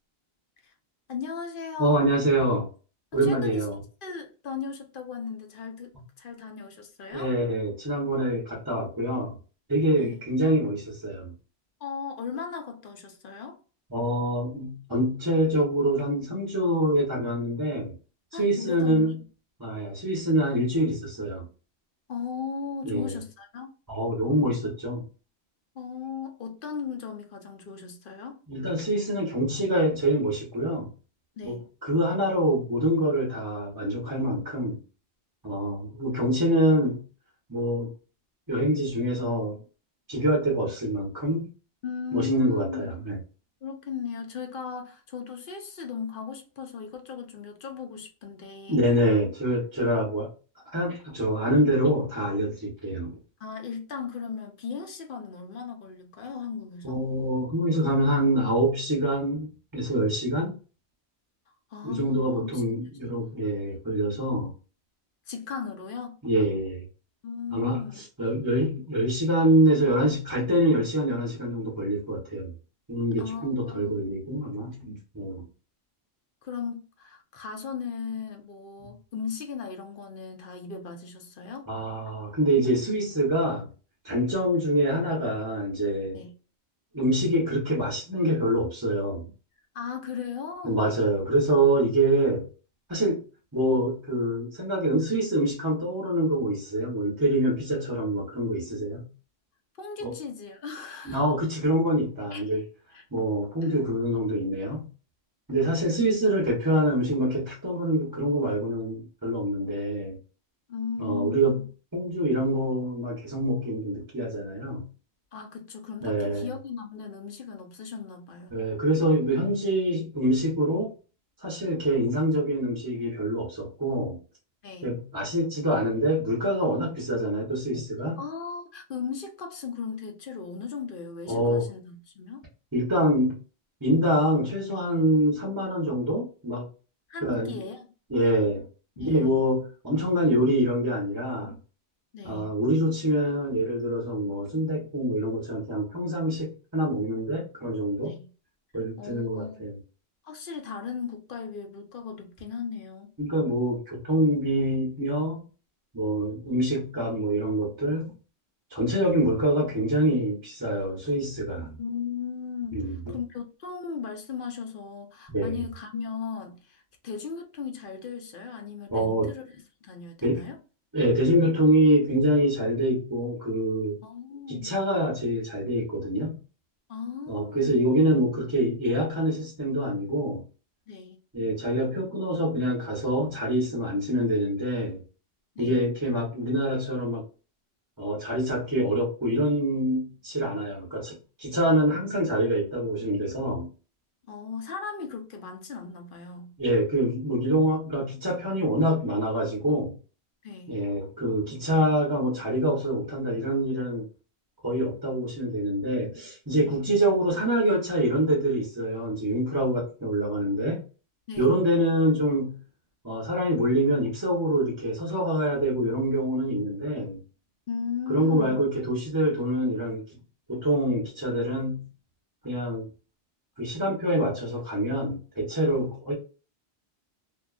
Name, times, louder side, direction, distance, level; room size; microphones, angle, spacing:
voice 1, 1.1-2.0 3.1-3.7 4.0-7.3 10.0-10.2 11.8-13.6 18.3-19.1 22.1-23.7 25.8-28.4 31.4-31.6 41.8-42.9 43.6-48.8 53.4-57.1 61.7-63.0 63.3-63.4 65.3-66.2 67.2-68.0 73.2-74.0 76.4-81.7 86.1-86.3 89.7-90.8 99.8-101.2 102.3-102.4 102.9-103.0 103.6-103.9 110.7-111.6 115.3-118.6 124.6-124.9 128.2-132.5 137.1-137.9 139.0-139.4 142.1-142.5 148.0-148.3 149.0-149.7 150.2-153.1 161.8-162.8 163.1-169.4 169.8-170.6 174.0-174.7 176.9-177.8 180.9-181.2 185.6-185.8 194.3-196.6 200.4-200.7 206.6-206.8 211.3-211.6 217.7-218.6, left 6 dB, 60° left, 0.8 m, -37 dB
voice 2, 1.8-2.7 3.1-3.8 7.1-9.4 9.7-11.3 13.9-17.9 18.4-19.2 19.6-21.4 22.8-23.2 23.9-25.0 28.5-30.9 31.4-34.8 35.4-37.0 37.5-37.9 38.5-39.6 40.1-41.5 42.1-43.2 48.7-50.3 50.7-53.2 56.8-60.6 61.8-64.5 66.2-66.8 67.5-72.5 72.9-75.4 81.7-83.7 84.0-86.2 86.9-89.3 90.6-92.4 92.9-93.2 93.5-99.1 100.0-100.1 101.0-102.6 103.1-104.9 105.5-110.1 111.0-111.6 111.9-114.9 116.0-116.5 118.5-120.9 121.4-124.2 124.8-128.2 131.3-131.7 132.7-133.4 133.8-136.7 137.2-137.6 138.1-138.7 139.0-141.5 142.2-148.2 148.7-149.7 153.2-155.4 155.9-158.1 158.7-161.8 162.7-163.0 165.3-165.6 168.9-169.3 170.2-170.4 170.9-174.0 174.5-176.4 177.3-180.4 181.3-185.0 185.6-187.2 188.0-193.7 196.6-199.9 200.7-204.1 204.6-210.8 211.4-212.6 213.0-217.2 218.1-220.1 220.5-221.9 222.4-222.8 223.6-226.1, right 1 dB, 20° right, 0.9 m, -25 dB
2.6 x 2.3 x 2.3 m
omnidirectional pair, 1.1 m